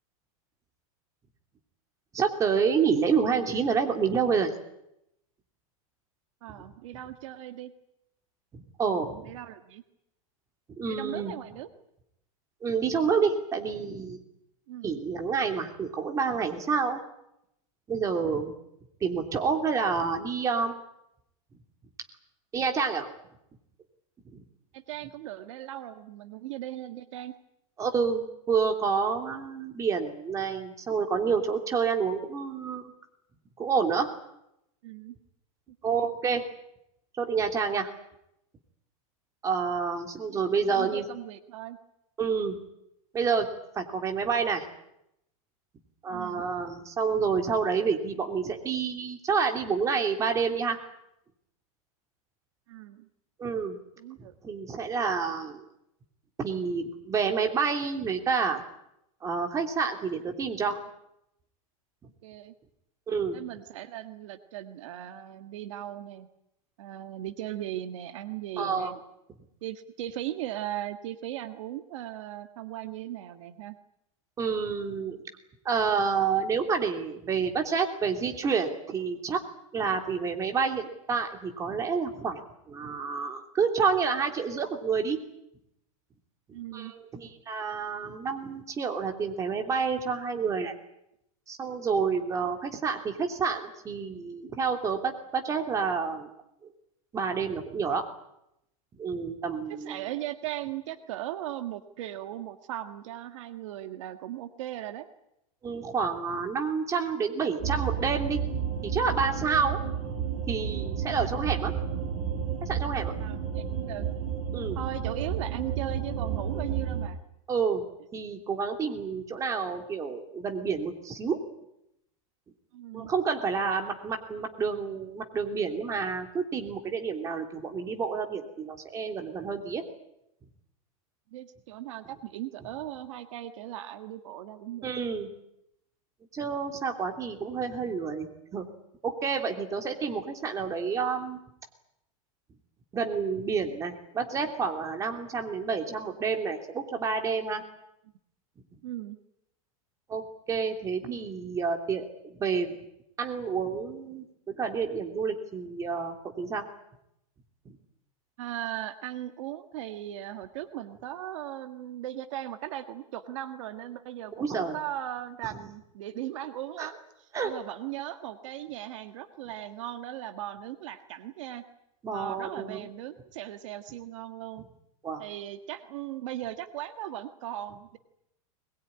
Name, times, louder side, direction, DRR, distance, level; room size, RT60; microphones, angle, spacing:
voice 1, 2.1-4.5 8.5-9.3 10.8-11.3 12.6-14.2 14.8-17.0 17.9-18.5 19.0-20.8 22.5-23.1 24.3-24.4 27.8-32.9 33.6-34.1 35.8-36.4 37.2-37.9 39.4-41.1 42.2-42.6 43.1-43.5 43.7-44.6 46.0-50.8 53.4-53.8 54.2-55.6 56.4-58.6 59.2-60.8 63.1-63.4 68.6-68.9 74.4-75.2 75.6-79.4 79.7-82.4 82.7-85.2 86.7-90.7 91.5-96.3 96.6-96.7 97.1-98.0 99.0-100.1 105.6-108.4 108.8-109.8 110.4-111.7 112.6-113.1 114.5-114.8 117.5-117.9 118.1-121.4 122.9-129.8 134.8-135.3 136.3-138.7 139.0-141.4 142.9-147.6 150.1-152.8 153.2-156.6 157.6-157.8 164.3-164.8 166.8-166.9 167.3-167.5 172.0-172.9 175.0-175.2, right 5 dB, 15° right, 4 dB, 3.0 m, -29 dB
voice 2, 6.4-7.7 8.8-9.8 10.9-11.7 14.7-15.0 24.7-27.3 34.8-35.1 35.7-36.1 40.3-41.8 46.1-46.4 52.7-53.1 54.0-54.3 62.2-62.5 63.3-66.3 66.8-69.0 69.6-73.7 86.5-86.9 99.7-105.0 113.2-114.1 114.7-117.2 122.7-123.1 131.3-134.9 148.8-149.2 151.0-151.1 158.4-167.0 167.4-171.6 172.1-174.6 175.2-178.0, right 13 dB, 65° right, 8 dB, 1.7 m, -38 dB
sound 1, 107.6-117.1, right 7 dB, 40° right, 6.2 m, -31 dB
22.0 x 21.5 x 9.9 m, 0.81 s
supercardioid pair, 160°, 18 cm